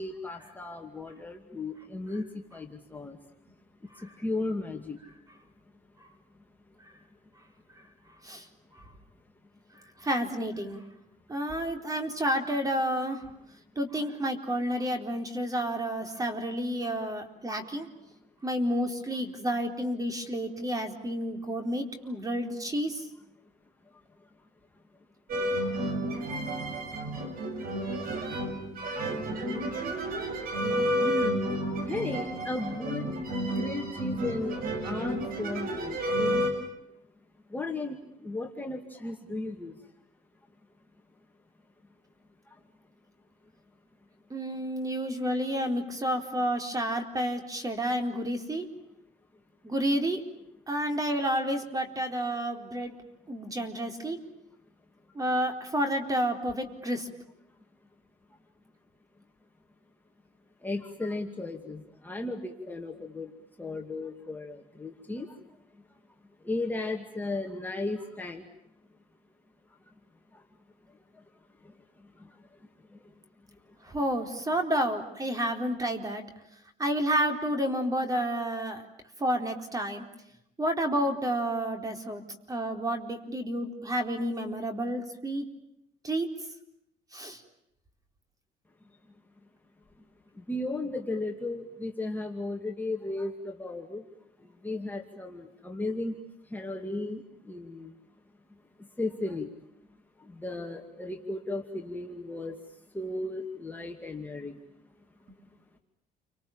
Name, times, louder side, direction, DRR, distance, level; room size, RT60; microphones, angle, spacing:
voice 1, 0.0-2.2 2.5-3.2 4.2-5.0 29.0-29.1 31.0-33.1 33.6-34.6 34.8-36.4 37.5-39.7 60.6-63.3 63.6-65.3 66.5-68.4 74.9-75.0 90.5-94.0 94.6-96.2 96.5-97.9 99.0-99.5 100.4-102.5 102.9-104.5, left 2 dB, 10° left, 2 dB, 2.3 m, -35 dB
voice 2, 10.0-10.8 11.3-13.2 13.8-17.9 18.4-23.0 44.3-48.6 49.6-50.2 50.7-52.9 53.3-54.2 55.1-57.1 73.8-76.2 76.8-78.8 79.2-80.0 80.6-85.4 86.0-86.3 87.1-87.4, equal, 20° right, 6 dB, 4.2 m, -30 dB
Violano Virtuoso - Self Playing Violin and Piano, 25.3-36.5, equal, 60° right, 7.6 m, -31 dB
30.0 x 25.5 x 7.3 m, 0.79 s
cardioid pair, 110°, 17 cm